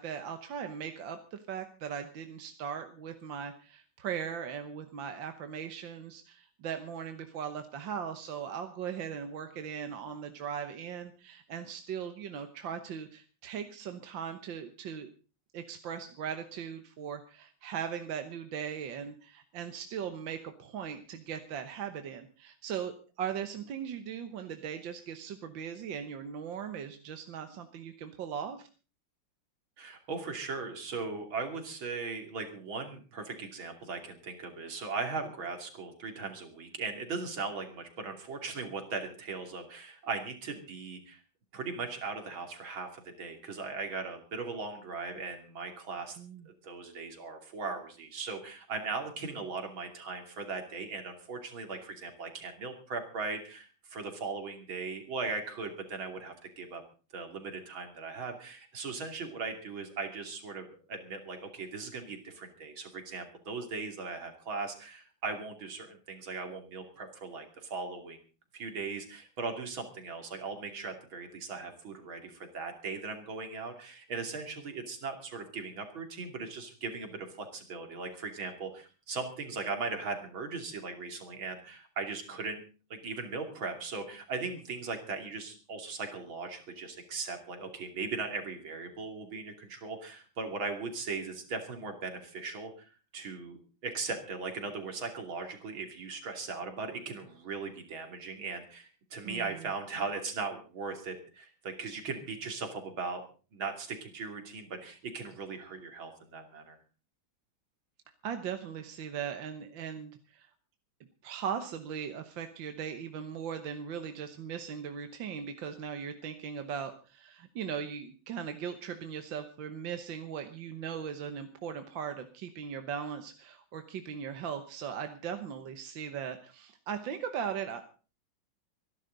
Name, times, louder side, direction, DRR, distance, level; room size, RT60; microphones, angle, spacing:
voice 1, 0.0-15.1 15.5-28.7 46.2-46.5 99.3-99.7 108.2-110.5 111.2-127.9, right 8 dB, 70° right, 7 dB, 1.8 m, -39 dB
voice 2, 29.8-41.2 41.5-46.2 46.5-56.8 57.1-68.2 68.5-82.6 82.9-103.2 103.5-106.8, right 4 dB, 90° right, 4 dB, 3.6 m, -38 dB
25.0 x 11.5 x 4.0 m, 0.37 s
omnidirectional pair, 2.1 m